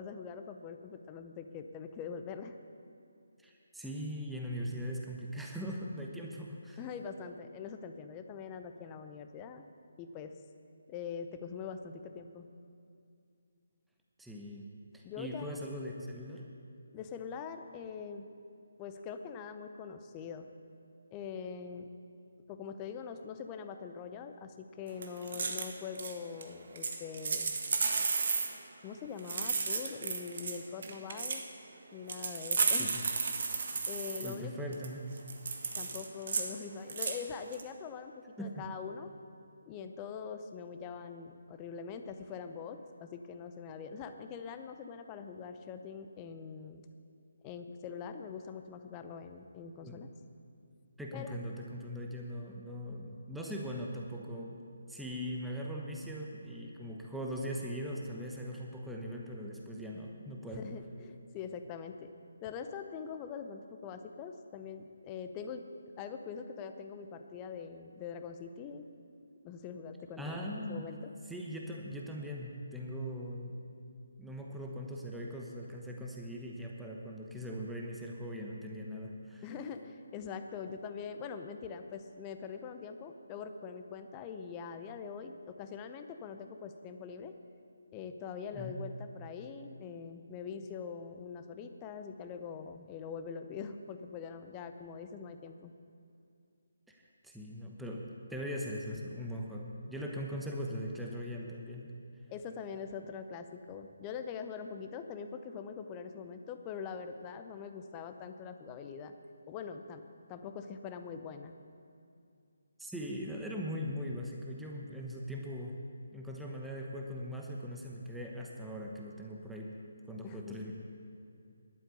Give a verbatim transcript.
vas a jugar para poder completarlo antes de que tener que devolverla. Sí, y en la universidad es complicado, no hay tiempo. Ay, bastante, en eso te entiendo. Yo también ando aquí en la universidad y pues eh, te consume bastante tiempo. Sí. Yo ¿Y ya juegas algo de celular? de celular, eh, pues creo que nada muy conocido. Eh, pues como te digo, no, no soy buena en Battle Royale, así que no, no juego este, ¿cómo se llamaba? Tour, y, ni el C O D Mobile, ni nada de esto. Eh, lo El Free único, Fire también. tampoco juego Free Fire. Lo- O sea, llegué a probar un poquito de cada uno y en todos me humillaban horriblemente, así fueran bots, así que no se me da bien. O sea, en general no soy buena para jugar shooting en, en celular, me gusta mucho más jugarlo en, en consolas. Te Pero, comprendo, te comprendo. Yo no, no, no soy bueno tampoco. Si me agarro el vicio y como que juego dos días seguidos, tal vez agarro un poco de nivel, pero después ya no, no puedo. sí, exactamente. De resto tengo juegos de pronto un poco básicos. También eh, tengo algo curioso que todavía tengo mi partida de, de Dragon City. No sé si lo jugaste cuando en su momento. Ah, sí, yo, tam- yo también tengo, no me acuerdo cuántos heroicos alcancé a conseguir y ya para cuando quise volver a iniciar el juego ya no entendía nada. Exacto, yo también, bueno, mentira, pues me perdí por un tiempo, luego recuperé mi cuenta y a día de hoy, ocasionalmente cuando tengo pues tiempo libre, eh, todavía le doy Ujú. vuelta por ahí, eh, me vicio unas horitas y tal, luego eh, lo vuelvo y lo olvido, porque pues ya, no, ya como dices, no hay tiempo. Sí, no, pero debería ser eso, es un buen juego. Yo lo que aún conservo es la de Clash Royale también. Eso también es otro clásico. Yo le llegué a jugar un poquito, también porque fue muy popular en su momento, pero la verdad no me gustaba tanto la jugabilidad. O bueno, tam- tampoco es que fuera muy buena. Sí, no, era muy, muy básico. Yo en su tiempo encontré la manera de jugar con un mazo y con ese me quedé hasta ahora que lo tengo por ahí cuando juego tres.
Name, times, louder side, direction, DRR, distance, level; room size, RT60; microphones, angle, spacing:
voice 1, 0.0-2.6 6.8-9.7 10.0-10.3 10.9-12.5 15.0-15.7 16.9-18.2 18.8-20.5 21.1-21.9 22.5-27.5 28.8-31.4 31.9-32.9 33.9-34.5 35.8-39.1 39.7-46.8 47.4-50.1 51.1-51.3 60.5-62.1 62.4-65.6 66.0-68.9 69.4-70.4 70.7-71.1 79.4-87.3 87.9-95.7 102.3-109.1 109.5-110.0 110.3-111.6 120.2-120.7, left 6 dB, 20° left, 7 dB, 0.8 m, -43 dB
voice 2, 3.4-6.8 14.2-14.7 14.9-16.5 32.7-33.1 34.2-35.1 38.4-38.7 49.8-50.0 51.0-54.6 54.9-60.7 70.2-70.9 71.3-73.6 74.2-79.4 88.5-88.8 96.9-97.0 97.2-101.9 112.8-115.8 116.1-119.7 120.1-120.7, equal, 5° right, -2 dB, 1.0 m, -40 dB
sound 1, 25.0-25.7 26.0-26.1 26.4-26.5 26.8-28.5 29.2-30.6 30.8-31.4 32.1-34.4 34.7-34.9 35.2-36.5 36.9-37.2 37.5-37.6, right 4 dB, 50° right, 1.4 m, -33 dB
11.0 x 9.1 x 8.3 m, 2.4 s
figure-of-eight pair, 150°, 0 cm